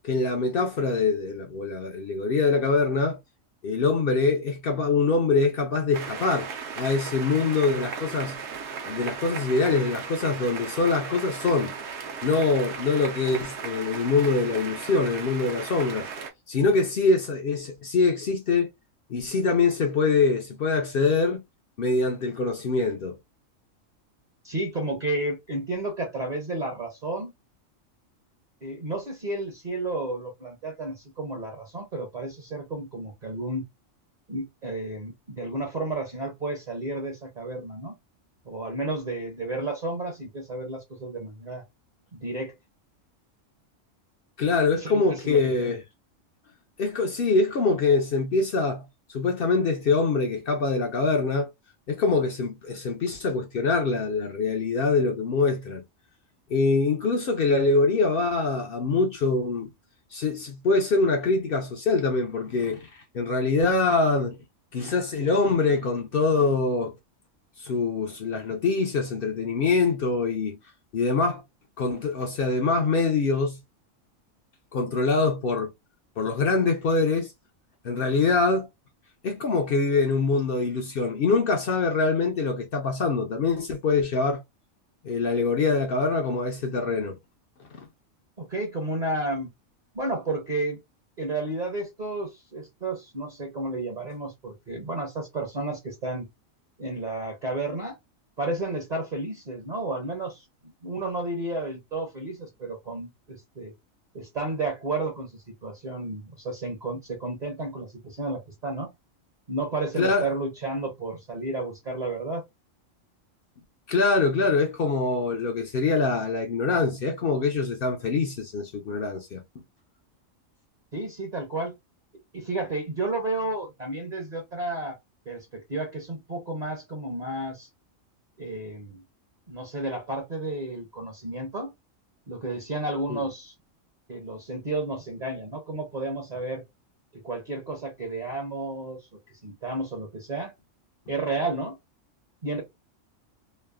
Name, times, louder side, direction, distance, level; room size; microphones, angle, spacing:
voice 1, 0.0-3.2 3.6-6.5 6.8-8.4 8.9-11.7 12.2-16.1 16.5-18.7 19.1-21.4 21.8-23.2 44.4-45.8 46.8-51.5 51.9-55.8 56.5-59.7 60.1-64.4 64.7-66.9 67.6-70.6 70.9-71.4 71.8-73.6 74.7-75.7 76.2-77.3 77.8-78.7 79.2-84.4 85.0-87.2 87.7-87.9 110.0-110.3 113.9-119.4 133.1-133.2, left 4 dB, 60° left, 0.6 m, -24 dB
sound 1, 5.9-16.3, right 6 dB, 65° right, 0.9 m, -36 dB
voice 2, 24.4-27.3 28.6-33.6 34.3-37.9 38.4-41.6 42.1-42.5 44.7-45.7 88.4-89.5 89.9-90.8 91.2-96.3 96.8-98.0 98.4-100.5 100.8-103.7 104.1-108.9 109.5-112.4 120.9-121.7 122.3-125.0 125.3-127.7 128.4-129.0 129.5-131.7 132.3-133.5 134.1-136.6 137.1-140.5 141.1-141.8 142.4-142.6, right 2 dB, 40° right, 0.7 m, -32 dB
3.1 x 2.0 x 2.2 m
omnidirectional pair, 1.3 m